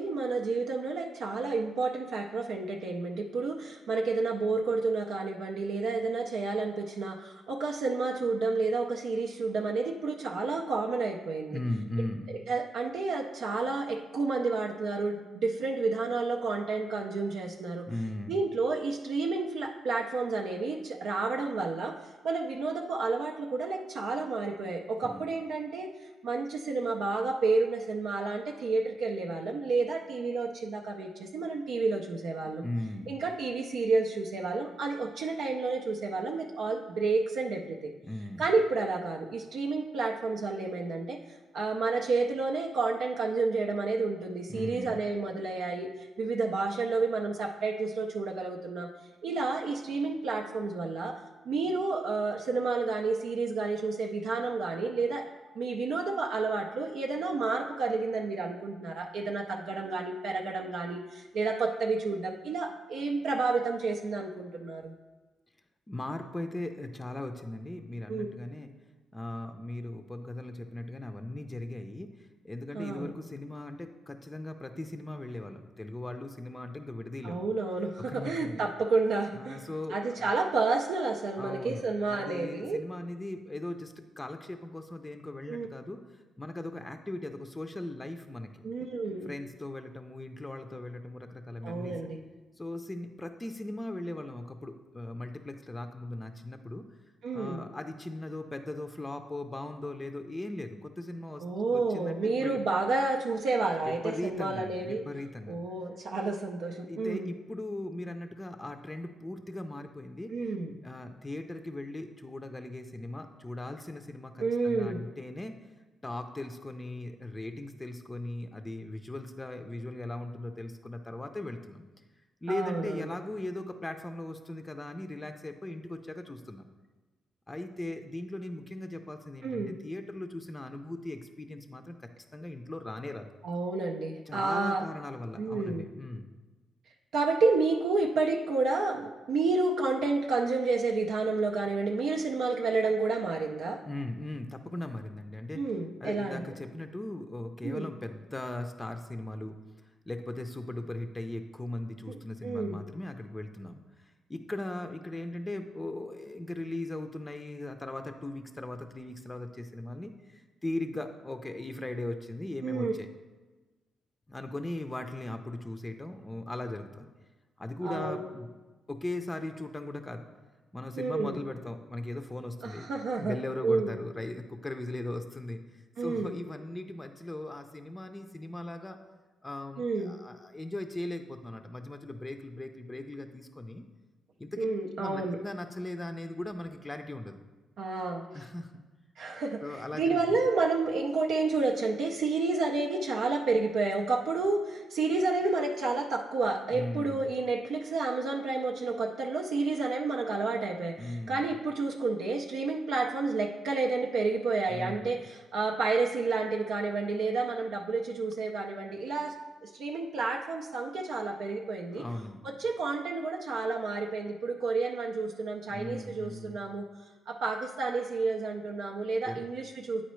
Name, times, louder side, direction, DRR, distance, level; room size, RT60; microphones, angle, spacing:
voice 1, 0.0-11.6 12.3-17.9 18.3-25.9 26.2-32.7 33.1-37.9 38.4-48.9 49.2-51.2 51.5-55.3 55.6-64.9 68.1-68.3 72.7-73.1 77.2-79.6 79.9-82.8 85.5-85.7 88.6-89.3 91.6-92.2 97.2-97.6 101.4-105.0 105.5-107.3 110.3-110.7 114.4-115.0 122.5-123.1 129.4-129.7 133.4-134.8 135.4-135.9 137.1-143.8 145.5-146.5 147.6-147.9 152.1-152.8 162.6-162.9 167.8-168.2 171.0-171.4 172.6-173.4 173.6-173.9 176.0-176.4 179.8-180.1 184.6-185.4 187.8-188.2 189.2-209.3 209.6-212.1 212.4-216.9 217.3-220.0, right 3 dB, 75° right, 1 dB, 0.4 m, -30 dB
voice 2, 11.5-12.3 17.9-18.4 25.0-25.2 32.6-33.1 38.0-38.4 44.5-45.0 65.9-68.7 69.1-72.1 72.4-77.4 78.1-78.6 79.3-80.3 81.4-86.0 86.4-88.5 89.2-92.0 92.6-96.8 97.3-101.4 101.7-102.6 103.8-105.6 106.9-110.3 110.8-115.5 116.0-121.8 122.4-126.7 127.5-132.0 132.3-133.3 134.3-136.3 143.8-145.6 146.0-149.6 150.1-153.8 154.3-163.1 164.3-167.1 167.6-168.5 168.9-170.3 170.7-172.9 173.2-179.0 179.4-183.8 184.4-184.7 185.0-187.4 188.3-188.7 189.6-190.2 196.7-197.2 201.0-201.4 204.7-205.1 211.9-212.4 215.7-216.6 219.3-219.5, left 1 dB, 20° left, 6 dB, 0.5 m, -38 dB
9.0 x 4.1 x 3.1 m, 1.2 s
cardioid pair, 75°, 0 cm